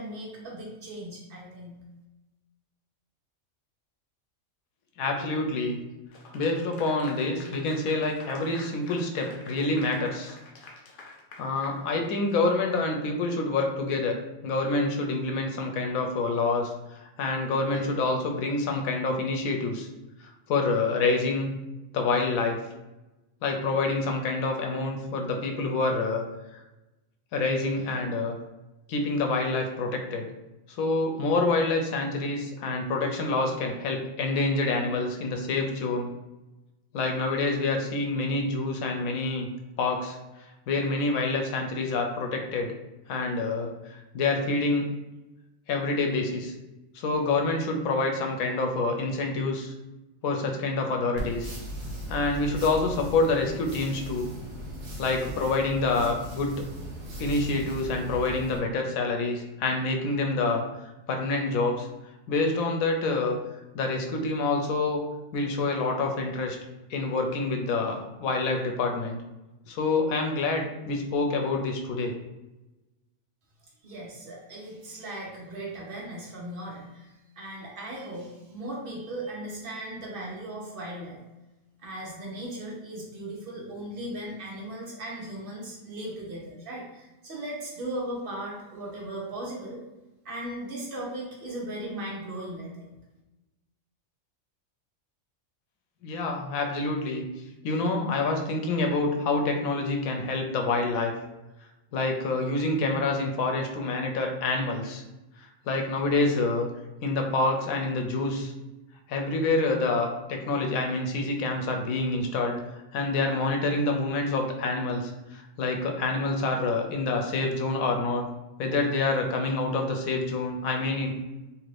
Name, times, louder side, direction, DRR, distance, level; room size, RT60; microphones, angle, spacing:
voice 1, 0.0-1.8 73.8-81.2 81.8-89.8 90.2-92.9, right 1 dB, 45° right, -4 dB, 0.9 m, -37 dB
voice 2, 5.0-5.8 6.3-10.4 11.4-14.1 14.4-16.7 17.2-19.9 20.2-21.5 21.9-22.6 23.4-26.2 27.3-28.4 28.9-30.3 30.7-36.1 36.9-39.5 39.8-40.2 40.7-42.7 43.1-44.9 45.7-46.5 46.9-49.7 50.2-51.5 52.1-54.3 55.0-56.6 57.2-60.6 61.1-61.9 62.3-63.4 63.7-65.0 65.3-66.6 66.9-69.2 69.7-72.1 96.0-97.2 97.6-101.1 101.9-105.0 105.4-106.7 107.0-108.5 109.1-112.6 112.9-118.2 118.6-121.1, left 3 dB, 85° left, 3 dB, 1.0 m, -27 dB
Clapping / Applause, 6.1-12.5, left 3 dB, 70° left, 0.4 m, -48 dB
sound 1, 51.2-58.6, right 1 dB, 70° right, 1.2 m, -38 dB
2.8 x 2.5 x 3.2 m, 1.0 s
omnidirectional pair, 1.4 m